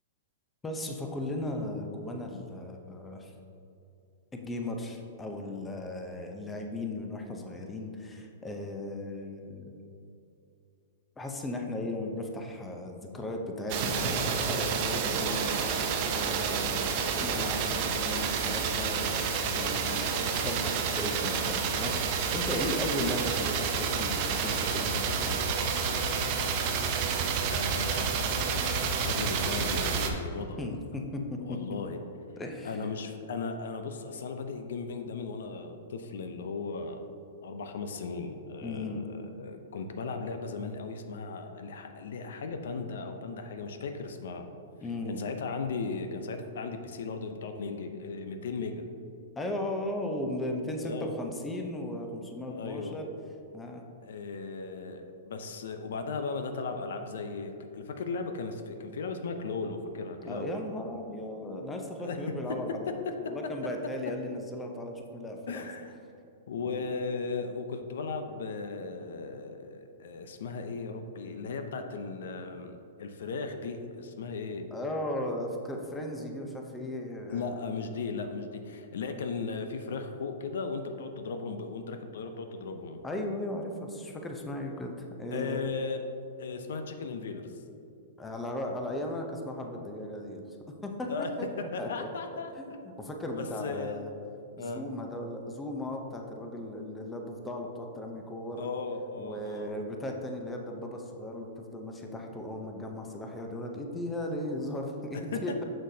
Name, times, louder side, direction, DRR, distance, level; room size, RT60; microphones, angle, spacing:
voice 1, 0.6-3.3 4.3-9.8 11.2-15.8 16.1-19.3 19.6-25.4 30.6-31.6 32.4-32.8 38.6-39.0 44.8-45.2 49.4-53.1 53.5-53.9 60.2-65.7 66.6-66.8 74.7-77.6 83.0-85.6 88.2-91.5 91.8-92.1 92.6-94.1 94.6-98.7 99.2-105.6, left 1 dB, 10° left, 2 dB, 0.6 m, -36 dB
sound 1, 13.7-30.1, right 5 dB, 45° right, 0.6 m, -29 dB
voice 2, 27.5-28.3 28.6-30.6 31.4-32.0 32.6-37.0 37.4-44.5 45.1-48.9 50.8-51.1 52.5-53.0 54.0-60.5 62.0-62.6 63.0-63.1 65.5-66.0 66.5-74.8 77.3-83.0 85.3-86.0 86.4-87.6 91.1-91.3 91.7-92.9 93.4-94.0 94.6-94.8 98.6-99.8 105.3-105.4, left 4 dB, 75° left, 6 dB, 0.5 m, -37 dB
6.5 x 6.1 x 2.8 m, 2.7 s
hypercardioid pair, 135°, 0 cm